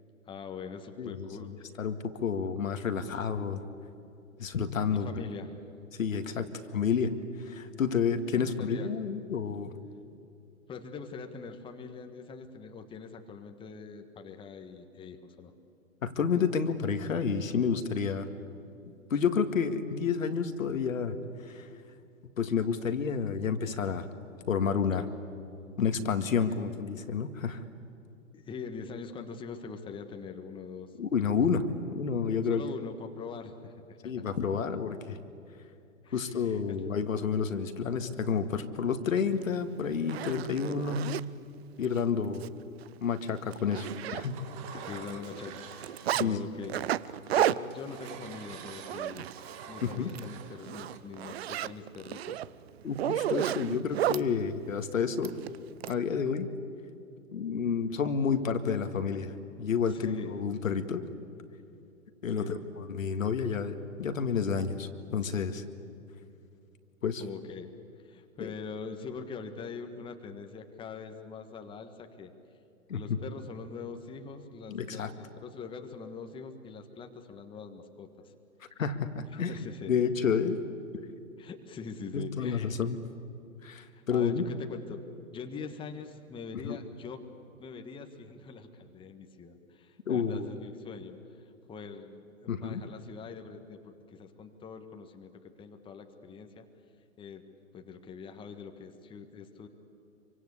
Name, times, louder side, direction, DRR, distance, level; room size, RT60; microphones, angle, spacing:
voice 1, 0.2-1.7 4.9-5.5 8.3-8.9 10.7-15.5 24.9-25.0 28.3-30.9 32.5-34.2 36.0-36.8 44.8-46.7 47.3-49.3 49.7-52.4 59.9-60.3 62.3-62.6 67.2-67.7 68.0-72.3 72.9-78.3 79.3-79.9 81.4-82.7 83.9-85.0 85.3-87.2 87.6-96.7 97.2-97.5 97.7-99.7, left 5 dB, 10° left, 6 dB, 1.5 m, -43 dB
voice 2, 1.0-3.6 4.4-5.1 6.0-9.7 16.0-18.3 19.1-21.2 21.4-21.7 22.4-24.1 24.5-25.0 25.8-27.6 31.0-31.7 31.9-32.6 34.0-35.2 36.1-41.0 41.8-42.4 43.0-44.3 46.2-46.4 49.8-50.1 52.8-55.4 55.9-56.5 57.3-59.3 59.6-61.1 62.2-65.6 67.0-67.2 68.4-68.5 72.9-73.2 74.7-75.1 78.8-79.5 79.9-80.6 82.1-83.0 83.6-84.5 86.6-86.8 90.1-90.5 92.5-92.8, left 6 dB, 70° left, 8 dB, 2.0 m, -30 dB
Zipper (clothing), 39.4-39.5 39.9-41.2 41.8-42.0 42.3-42.5 42.8-42.9 43.3-44.6 44.9-46.3 46.7-49.6 50.0-50.2 50.6-54.2 55.2-55.9, right 12 dB, 50° right, 0.7 m, -32 dB
Engine, 43.8-46.3 46.6-51.0, right 7 dB, 30° right, 2.6 m, -47 dB
27.0 x 24.5 x 8.4 m, 2.7 s
figure-of-eight pair, 120°, 41 cm